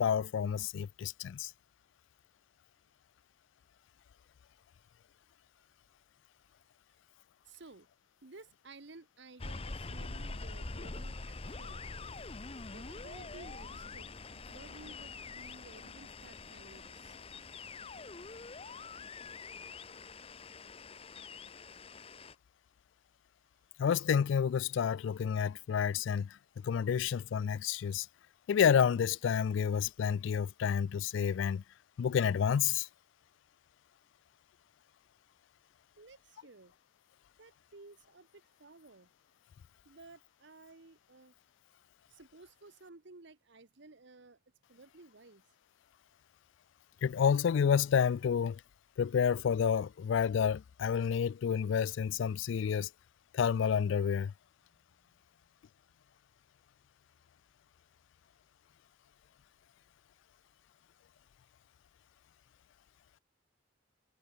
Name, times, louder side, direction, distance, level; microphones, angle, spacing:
voice 1, 0.0-1.5 23.8-26.4 26.6-28.1 28.5-31.6 32.0-32.9 47.0-48.6 49.0-52.9 53.3-54.3, left 7 dB, 65° left, 0.3 m, -29 dB
voice 2, 7.4-7.9 8.2-11.8 12.7-17.2 36.0-36.7 37.4-39.1 39.8-41.3 42.1-44.4 44.7-45.4 55.0-55.1, right 3 dB, 60° right, 1.1 m, -55 dB
sound 1, 9.4-22.3, left 3 dB, 30° left, 0.8 m, -45 dB
head